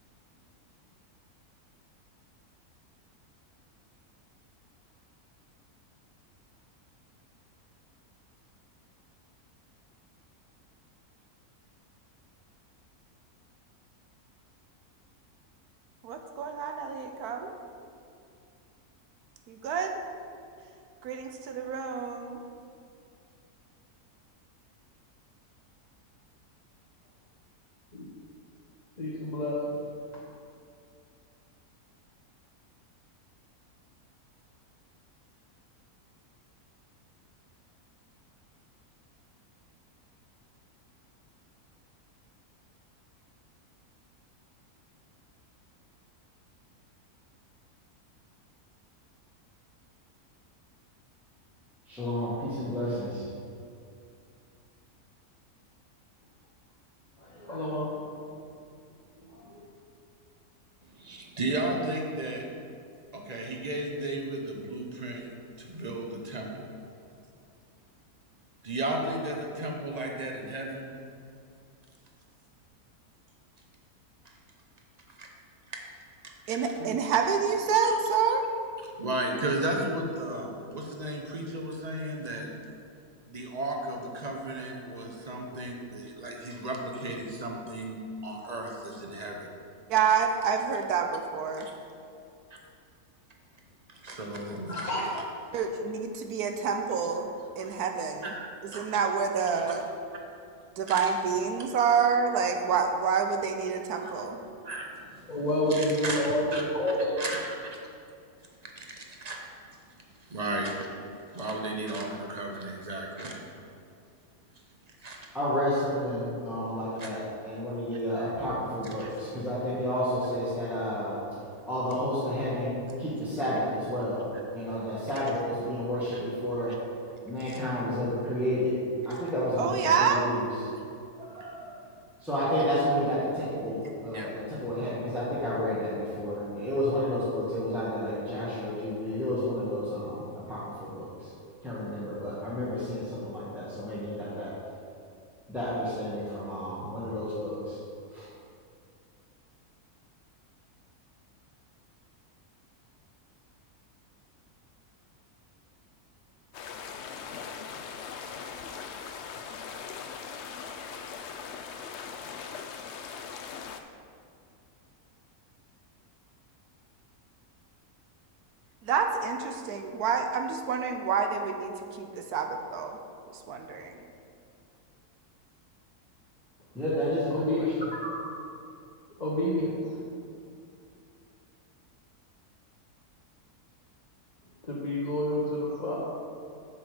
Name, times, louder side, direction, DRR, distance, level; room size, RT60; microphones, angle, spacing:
voice 1, 16.0-17.5 19.5-19.9 21.0-22.4 76.5-78.5 89.9-91.7 95.5-97.2 97.6-98.3 98.7-99.8 100.8-104.4 129.6-130.3 168.8-173.0 173.5-174.0, right 6 dB, 80° right, 5 dB, 1.2 m, -28 dB
voice 2, 29.0-29.7 57.2-58.2 59.2-59.6 94.7-95.0 105.3-106.4 106.7-107.1 177.3-177.7 179.2-180.0 184.7-186.0, left 1 dB, 30° left, -7 dB, 1.1 m, -29 dB
voice 3, 51.9-53.3 115.3-121.2 121.6-124.2 124.5-126.7 127.2-128.7 129.0-130.5 132.2-141.3 141.6-144.5 145.5-147.8 148.1-148.3 176.7-177.9, equal, ahead, -10 dB, 1.7 m, -31 dB
voice 4, 60.8-62.4 63.1-65.3 65.6-66.7 68.6-71.0 74.2-74.4 75.2-75.3 75.7-75.8 76.2-76.9 77.7-77.9 78.8-82.5 83.3-89.5 91.5-91.7 92.5-92.6 94.0-95.2 95.5-95.6 97.2-97.3 97.6-97.7 98.2-99.0 99.5-99.8 100.9-101.1 102.3-102.4 104.0-104.2 104.6-105.4 105.7-106.2 106.5-106.6 107.2-107.8 108.6-109.4 110.2-110.9 111.3-113.4 115.0-115.2 117.0-117.1 118.2-118.3 119.0-119.1 127.5-127.6 130.6-130.7 131.2-131.9 134.1-134.3, right 1 dB, 30° right, 1 dB, 0.9 m, -35 dB
sound 1, 156.5-163.8, left 6 dB, 65° left, 0.7 m, -40 dB
7.3 x 7.1 x 4.9 m, 2.4 s
omnidirectional pair, 1.6 m